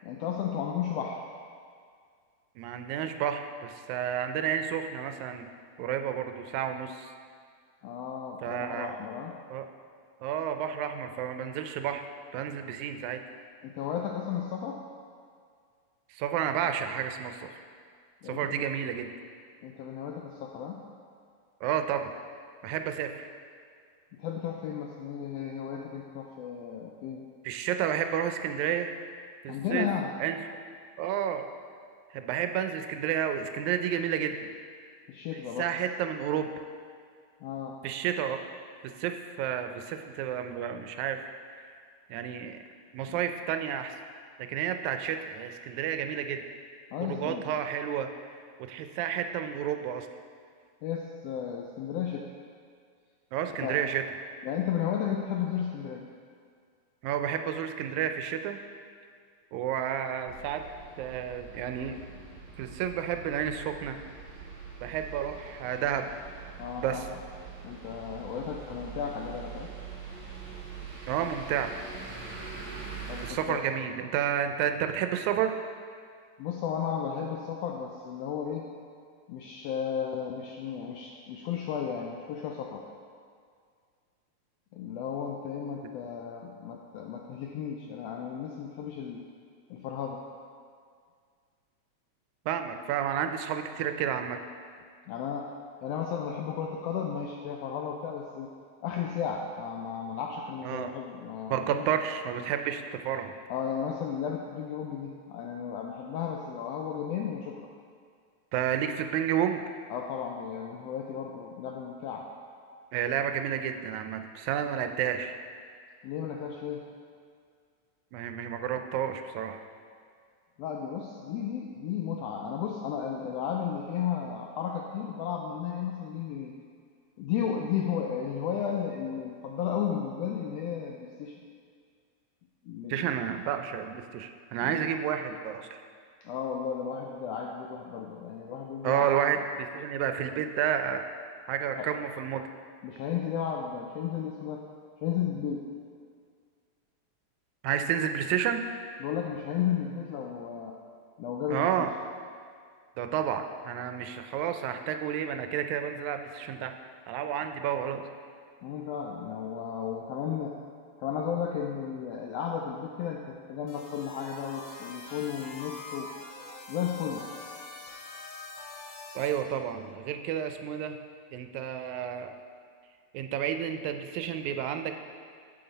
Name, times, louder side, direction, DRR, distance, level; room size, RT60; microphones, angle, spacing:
voice 1, 0.0-1.3 7.8-9.4 13.6-14.8 18.2-18.6 19.6-20.8 24.2-27.2 29.5-30.1 35.1-35.7 37.4-37.8 43.1-43.2 46.9-47.4 50.8-52.3 53.6-53.8 54.4-56.1 66.6-67.1 67.6-69.7 73.1-73.7 76.4-78.7 79.3-82.8 84.7-89.3 89.7-90.2 95.1-95.5 95.8-98.5 98.8-101.9 103.5-107.7 109.9-112.3 116.0-116.8 120.6-126.5 127.2-131.3 132.6-133.0 134.6-134.7 136.2-139.2 141.8-141.9 142.8-144.6 145.0-145.6 149.0-150.8 151.2-151.9 158.6-160.6 161.0-166.1 166.7-167.3, left 8 dB, 85° left, 1 dB, 1.4 m, -34 dB
voice 2, 2.6-5.5 5.8-7.1 8.4-8.9 9.5-9.7 10.2-12.1 12.3-13.2 16.1-17.5 18.3-19.1 21.6-22.1 22.6-23.3 27.5-28.9 29.4-29.9 30.2-30.4 31.0-31.5 32.1-34.4 35.6-36.5 37.8-38.5 39.0-41.2 42.1-42.6 42.9-43.9 44.4-46.4 47.0-48.1 48.6-50.1 53.3-54.0 57.0-58.6 59.5-60.6 61.0-62.0 62.6-64.0 64.8-66.1 66.8-67.1 71.1-71.7 73.2-75.5 92.5-94.4 100.6-100.9 101.5-103.3 108.5-109.6 112.9-115.4 118.1-119.6 132.9-135.7 138.8-141.0 141.5-142.4 147.6-148.6 151.5-151.9 153.0-156.7 157.1-158.0 169.2-171.0 171.3-172.4 173.1-175.0, right 9 dB, 85° right, 7 dB, 1.9 m, -31 dB
sound 1, 60.3-73.3, right 5 dB, 55° right, 1.9 m, -44 dB
sound 2, 163.7-169.4, left 3 dB, 65° left, 1.6 m, -44 dB
7.7 x 7.6 x 4.0 m, 2.1 s
omnidirectional pair, 3.3 m